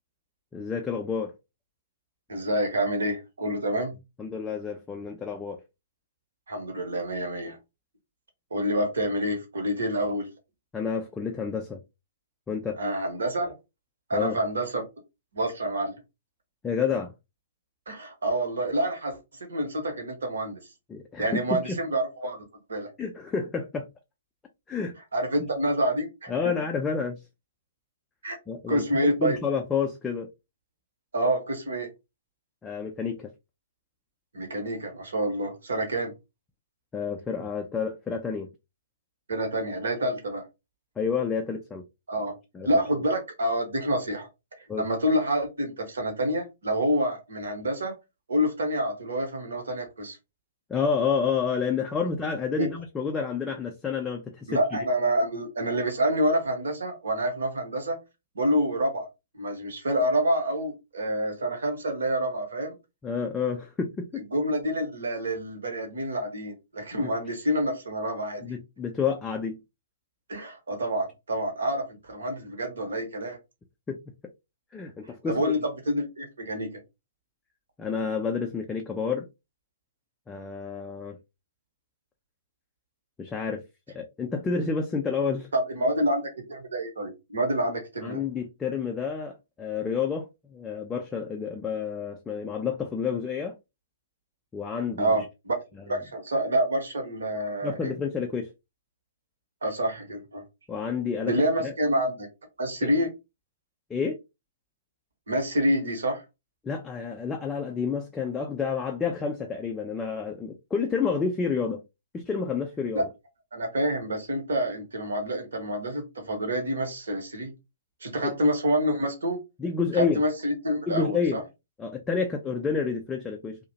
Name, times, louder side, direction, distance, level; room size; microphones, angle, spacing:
voice 1, 0.5-1.3 4.2-5.6 10.7-11.8 12.5-12.8 14.1-14.4 16.6-17.1 20.9-21.3 21.6-21.8 23.0-23.9 24.7-24.9 26.3-27.2 28.5-30.3 32.6-33.3 36.9-38.5 41.0-41.8 42.5-42.7 44.7-44.9 50.7-54.8 63.0-64.2 67.0-67.1 68.4-69.6 73.9-74.0 74.7-75.5 77.8-79.2 80.3-81.2 83.2-83.6 83.9-85.5 88.0-93.5 94.5-95.1 95.9-96.0 97.6-98.5 100.7-101.3 101.6-101.7 102.8-102.9 103.9-104.2 106.6-111.8 112.1-113.0 118.2-118.4 119.6-120.2 120.9-121.4 121.8-123.6, left 6 dB, 10° left, 0.3 m, -29 dB
voice 2, 2.3-3.9 6.5-7.6 8.5-10.3 12.8-13.5 14.1-14.8 15.3-16.0 17.9-20.6 21.2-22.4 22.7-22.9 25.1-26.5 28.2-28.4 28.7-29.4 31.1-31.9 34.3-36.1 39.3-40.4 42.1-42.3 42.6-44.3 44.8-47.9 48.3-50.2 52.6-52.7 54.5-58.0 58.3-59.1 59.3-62.7 64.3-68.5 70.3-73.4 75.3-76.8 85.5-86.2 86.5-88.2 95.0-95.6 95.9-97.9 99.6-100.4 101.2-102.3 102.6-103.1 105.3-106.2 112.9-113.0 113.5-117.5 118.0-119.4 119.9-121.4, right 1 dB, 65° right, 1.0 m, -27 dB
2.7 x 2.0 x 2.7 m
figure-of-eight pair, 120°, 0 cm